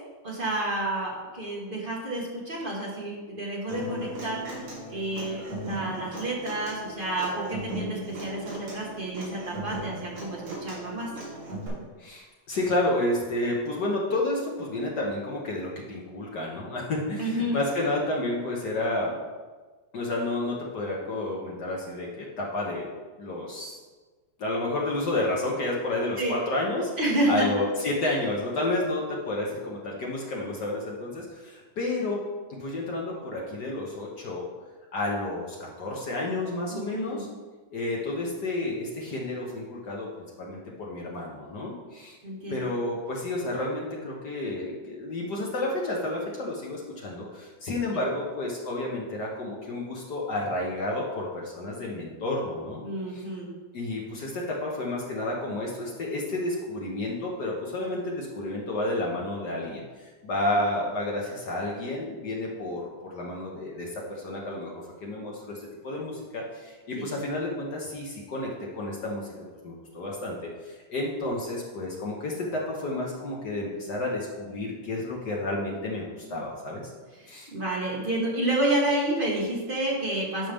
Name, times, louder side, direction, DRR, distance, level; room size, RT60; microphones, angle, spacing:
voice 1, 0.2-4.4 4.9-11.1 17.2-17.6 26.2-26.4 27.0-27.5 36.7-37.3 42.2-42.7 47.9-48.0 52.8-53.5 66.9-67.0 76.3-76.4 77.2-80.5, right 1 dB, 30° right, -4 dB, 1.0 m, -30 dB
Human voice / Acoustic guitar, 3.7-11.7, right 1 dB, 70° right, 4.4 m, -37 dB
voice 2, 12.0-19.1 19.9-22.9 23.2-23.8 24.4-26.9 27.3-32.2 32.6-34.4 34.9-37.3 37.7-40.1 40.4-42.2 42.5-52.8 53.1-53.2 53.7-59.8 60.2-64.7 65.0-65.6 65.8-69.3 69.6-70.4 70.6-76.9 77.3-77.5, left 2 dB, 60° left, -2 dB, 1.1 m, -30 dB
12.5 x 5.5 x 3.5 m, 1.4 s
omnidirectional pair, 3.4 m